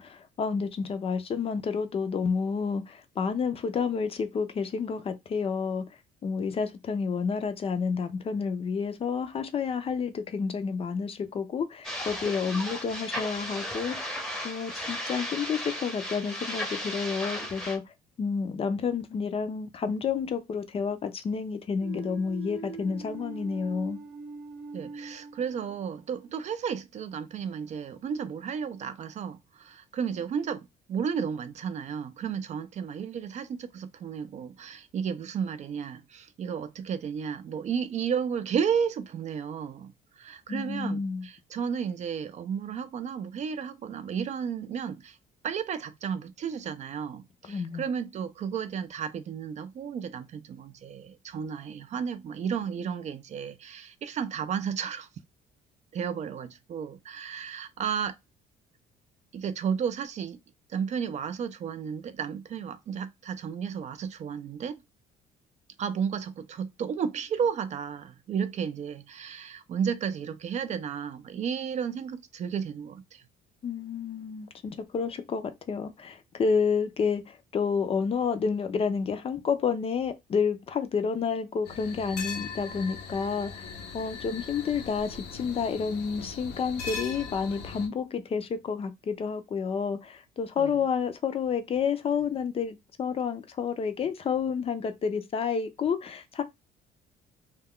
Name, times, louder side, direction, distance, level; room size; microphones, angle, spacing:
voice 1, 0.0-5.8 6.2-17.8 18.2-24.0 40.5-41.3 47.5-47.8 73.6-83.6 83.9-96.4, left 6 dB, 35° left, 0.4 m, -30 dB
sound 1, 11.8-17.8, left 1 dB, 5° left, 0.7 m, -35 dB
sound 2, 21.8-26.1, right 4 dB, 85° right, 0.7 m, -42 dB
voice 2, 24.7-45.2 45.4-55.1 55.9-58.1 59.3-60.4 60.7-64.8 65.8-73.3 90.6-90.8, right 7 dB, 45° right, 0.4 m, -33 dB
sound 3, 81.7-87.9, left 5 dB, 75° left, 0.7 m, -40 dB
2.3 x 2.2 x 3.5 m
cardioid pair, 110°, 17 cm